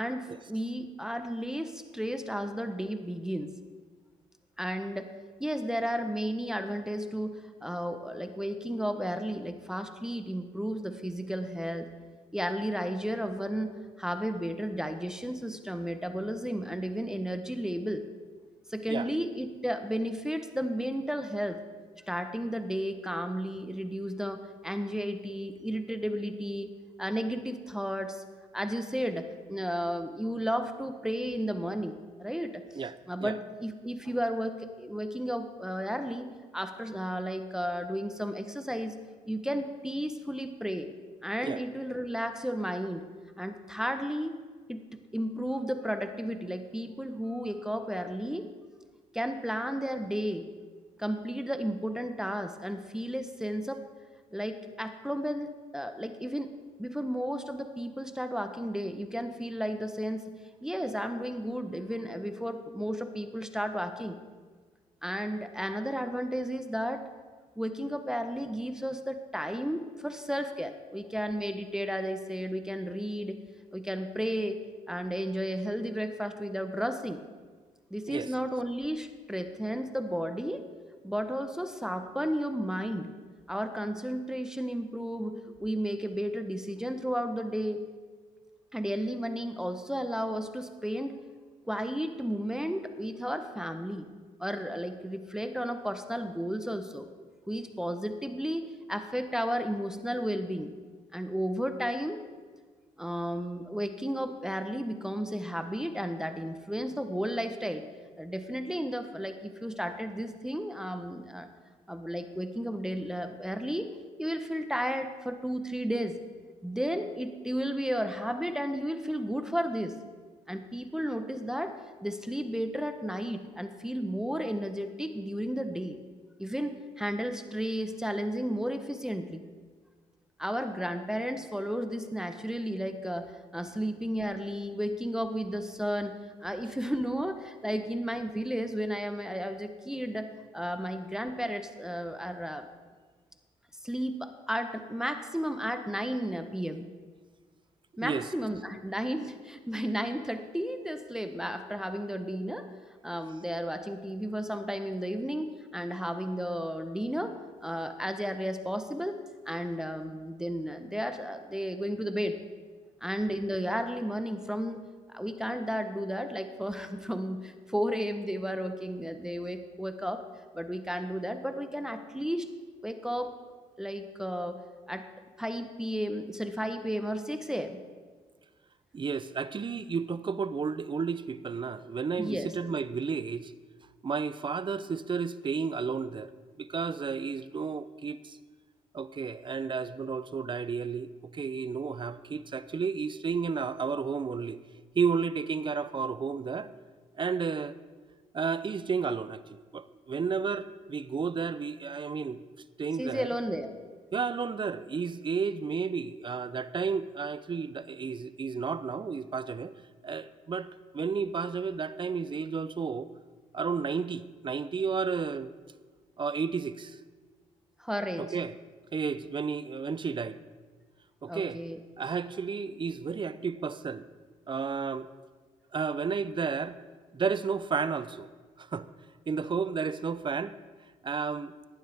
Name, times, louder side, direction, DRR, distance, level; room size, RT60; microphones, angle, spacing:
voice 1, 0.0-3.5 4.6-5.1 5.4-11.9 12.3-18.1 18.7-21.6 22.1-28.2 28.5-32.6 33.1-38.9 39.3-40.9 41.2-43.0 43.4-44.4 44.7-48.5 49.1-50.5 51.0-53.8 54.3-56.5 56.8-60.2 60.6-64.2 65.0-67.1 67.6-73.4 73.7-74.6 74.9-77.2 77.9-80.6 81.0-83.1 83.5-87.8 88.7-91.1 91.7-94.1 94.4-97.1 97.5-100.7 101.1-102.2 103.0-107.8 108.2-111.5 111.9-113.9 114.2-116.2 116.6-120.0 120.5-126.0 126.4-129.4 130.4-142.6 143.8-146.9 148.0-152.7 153.0-159.2 159.5-162.4 163.0-170.2 170.5-172.5 172.8-173.3 173.8-174.6 174.9-175.1 175.4-177.8 182.2-182.5 203.0-203.7 217.8-218.4 221.3-221.8, equal, 5° right, 7 dB, 1.0 m, -33 dB
voice 2, 32.8-33.4 41.4-41.6 78.1-78.3 148.0-148.3 178.9-183.5 184.0-186.3 186.6-188.4 188.9-194.6 195.0-196.7 197.2-197.8 198.3-202.4 202.8-203.3 204.1-209.7 210.0-213.1 213.5-215.5 216.2-217.0 218.2-218.5 218.9-220.4 221.2-221.6 222.0-224.1 224.5-225.1 225.7-226.8 227.1-228.3 228.6-228.9 229.3-230.5 231.0-231.5, right 5 dB, 35° right, 16 dB, 0.6 m, -32 dB
15.0 x 11.0 x 3.5 m, 1.5 s
supercardioid pair, 65°, 14 cm